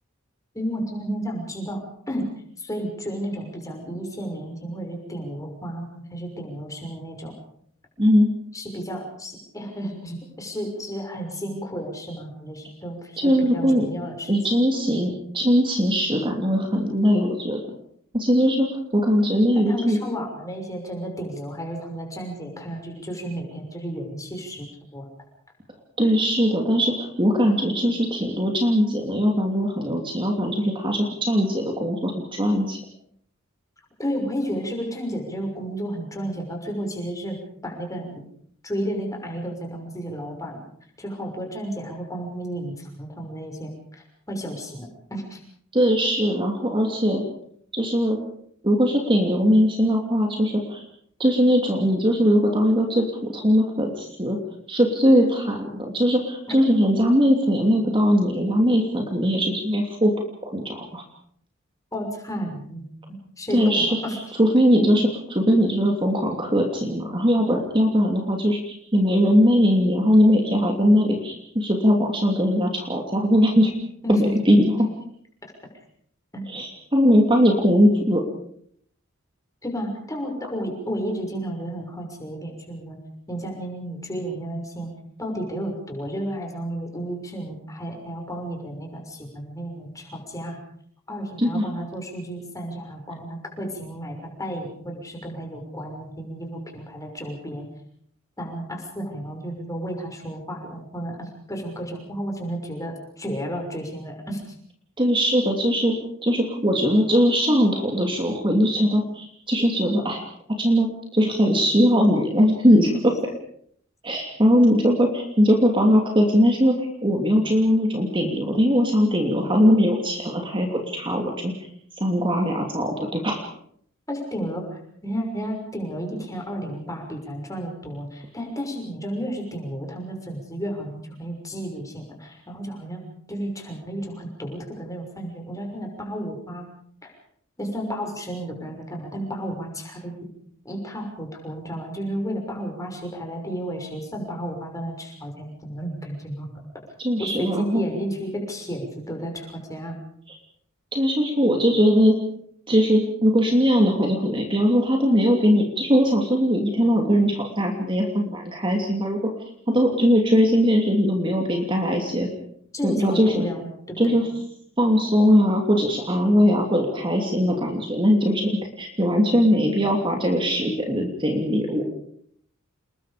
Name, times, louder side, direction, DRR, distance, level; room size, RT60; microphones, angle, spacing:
voice 1, 0.5-2.3 2.6-7.3 8.5-14.4 19.5-25.1 34.0-37.4 37.6-38.2 38.6-40.6 41.0-45.4 61.9-64.2 74.0-74.3 76.3-76.4 79.6-83.0 83.3-84.9 85.2-90.6 91.1-97.6 98.4-104.4 124.1-133.0 133.3-136.7 137.0-137.1 137.6-140.1 140.6-146.5 147.2-149.9 162.7-164.2, equal, 15° left, 2 dB, 6.2 m, -32 dB
voice 2, 8.0-8.3 13.2-13.9 14.3-17.6 18.1-18.7 18.9-20.0 26.0-32.8 45.7-47.2 47.7-48.2 48.6-50.8 51.2-54.4 54.7-60.1 60.4-61.0 63.5-63.9 64.4-73.7 74.1-74.9 76.5-78.2 91.4-91.7 105.0-105.9 106.2-110.2 110.6-110.9 111.1-113.1 114.0-121.5 122.0-123.4 147.0-147.8 150.9-152.2 152.7-159.2 159.7-162.3 162.8-163.4 164.0-164.3 164.8-168.5 168.8-171.8, equal, 25° right, 2 dB, 2.9 m, -20 dB
28.0 x 21.5 x 5.2 m, 0.64 s
head